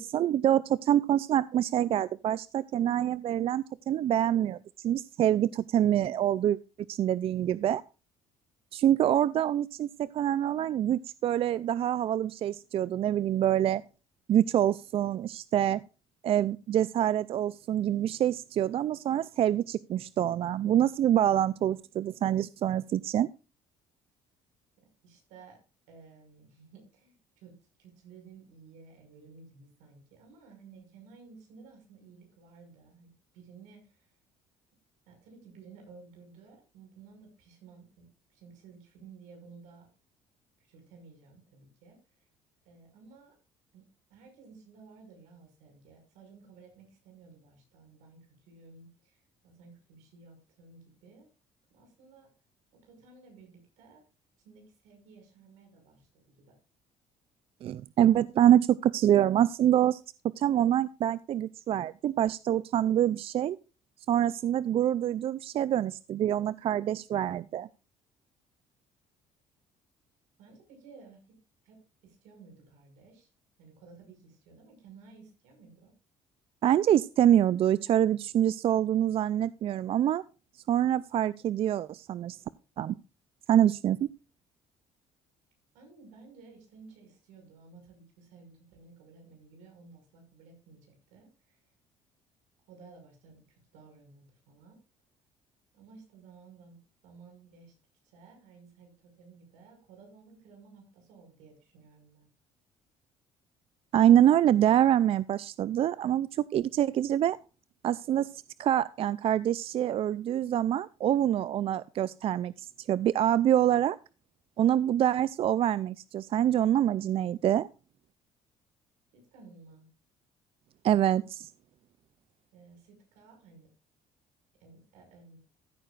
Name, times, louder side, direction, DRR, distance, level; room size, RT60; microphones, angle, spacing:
voice 1, 0.0-6.6 6.9-7.8 8.7-13.8 14.3-15.8 16.2-23.3 57.6-60.0 60.4-63.6 64.1-67.7 76.6-80.2 80.7-82.4 82.8-83.0 83.5-84.0 103.9-107.4 107.8-114.0 114.6-117.7 120.8-121.5, right 11 dB, 50° right, 18 dB, 0.4 m, -26 dB
voice 2, 25.0-25.6 25.9-27.5 27.8-34.2 35.1-39.9 40.6-42.3 42.6-43.4 43.7-51.3 51.7-52.3 52.7-54.0 54.4-56.6 70.4-71.4 71.6-73.3 73.6-75.9 85.7-91.6 92.7-94.8 95.7-97.7 98.0-102.3 119.1-119.9 122.5-123.7 124.6-125.4, right 4 dB, 85° right, 3 dB, 5.7 m, -55 dB
15.0 x 8.8 x 2.4 m, 0.32 s
cardioid pair, 95°, 12 cm